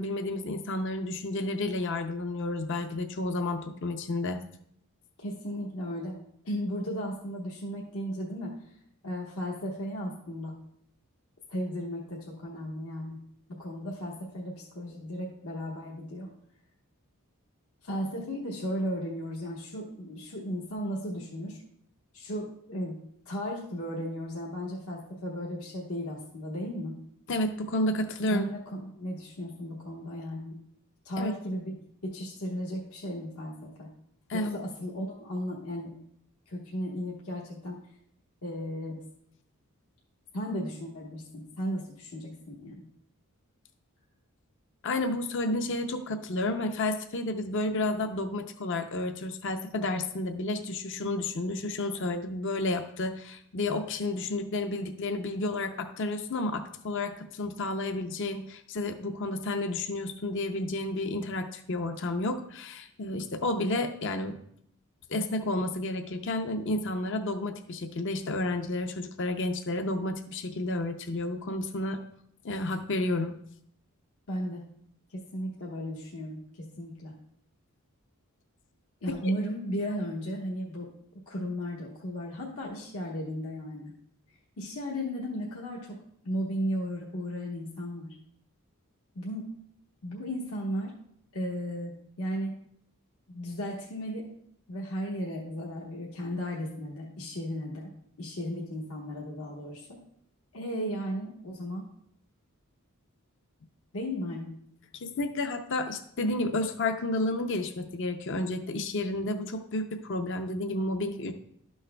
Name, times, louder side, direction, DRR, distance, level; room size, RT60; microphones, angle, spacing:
voice 1, 0.0-4.4 27.3-28.5 31.2-31.3 34.3-34.6 44.8-64.4 65.1-72.0 72.4-73.4 104.9-111.3, left 2 dB, 55° left, 6 dB, 0.6 m, -31 dB
voice 2, 5.2-6.2 6.4-8.8 9.0-10.6 11.5-13.2 13.6-16.3 17.8-21.6 22.1-23.0 23.2-26.9 28.3-30.6 31.0-31.7 32.0-33.9 34.3-35.9 36.5-38.0 38.4-39.0 40.3-42.8 74.3-74.6 75.1-77.1 79.0-80.9 81.3-83.9 84.3-86.0 86.2-88.2 89.1-89.5 90.0-90.9 91.3-92.5 93.3-94.3 94.7-97.9 98.2-99.9 100.5-101.8 103.9-104.5, equal, 80° left, -3 dB, 1.1 m, -35 dB
12.0 x 6.3 x 2.2 m, 0.70 s
head